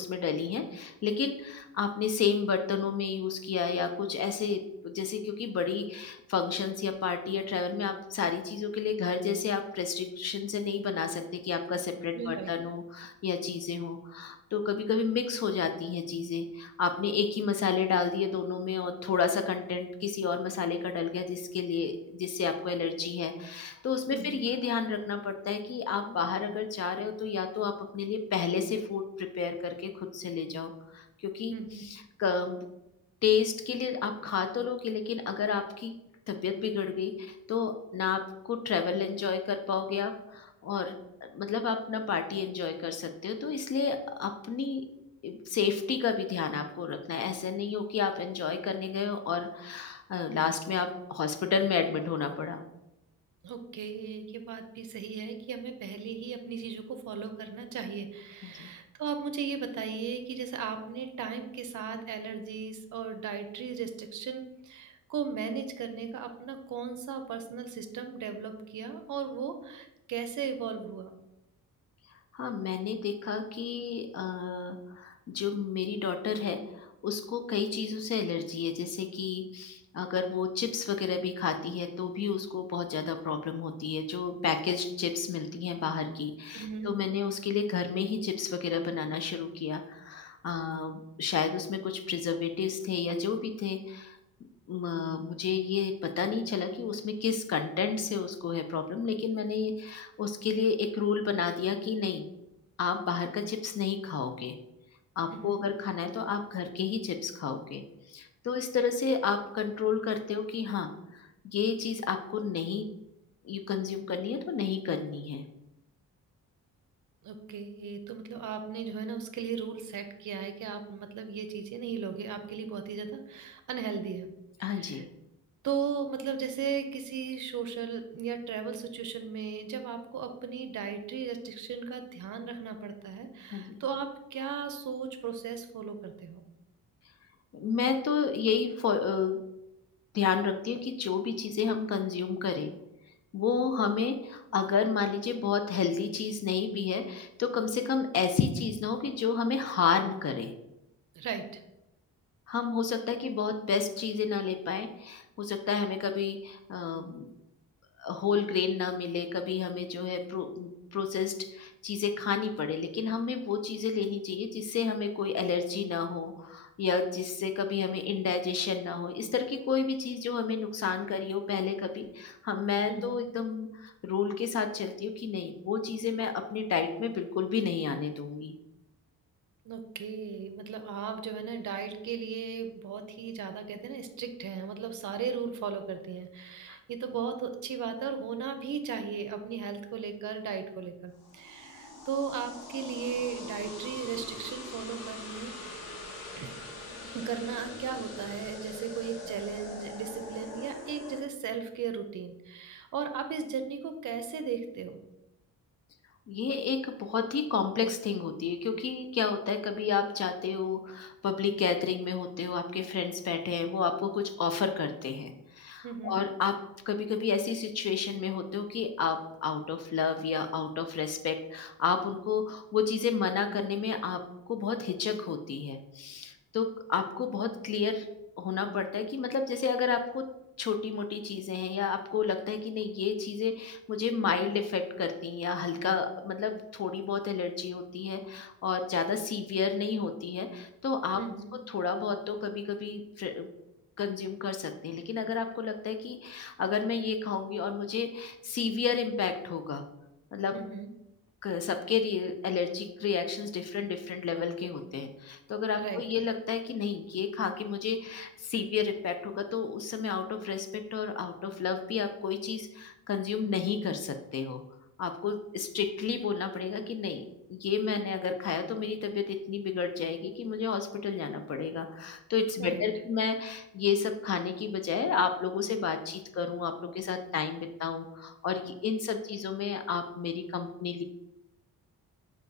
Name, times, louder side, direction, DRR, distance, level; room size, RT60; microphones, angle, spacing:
voice 1, 0.0-32.6 33.2-35.9 36.3-38.2 38.5-40.9 41.2-44.8 45.2-52.6 58.4-58.7 72.3-94.2 94.7-102.3 102.8-104.6 105.2-107.8 108.1-112.9 113.4-115.5 124.6-125.1 133.5-133.8 137.5-139.4 140.1-142.7 143.3-150.5 152.5-157.3 158.0-178.6 186.7-186.8 206.3-216.6 216.9-224.2 224.5-228.1 228.4-230.2 230.6-241.2 241.7-243.5 244.0-249.8 250.3-250.5 251.4-264.6 265.0-267.2 267.5-281.0, left 6 dB, 45° left, 8 dB, 0.4 m, -31 dB
voice 2, 12.1-12.5 24.1-24.4 31.5-31.9 53.4-71.1 86.5-86.9 105.3-105.6 117.2-124.3 124.7-125.0 125.6-136.4 151.2-151.6 172.9-173.3 179.7-195.8 196.4-196.5 197.1-205.0 215.8-216.2 241.1-241.6 250.5-250.9 255.7-256.0 272.6-272.8, right 7 dB, 55° right, 8 dB, 0.5 m, -36 dB
sound 1, 191.2-201.2, left 2 dB, 80° left, 0.9 m, -43 dB
6.3 x 2.3 x 2.6 m, 0.87 s
cardioid pair, 85°, 36 cm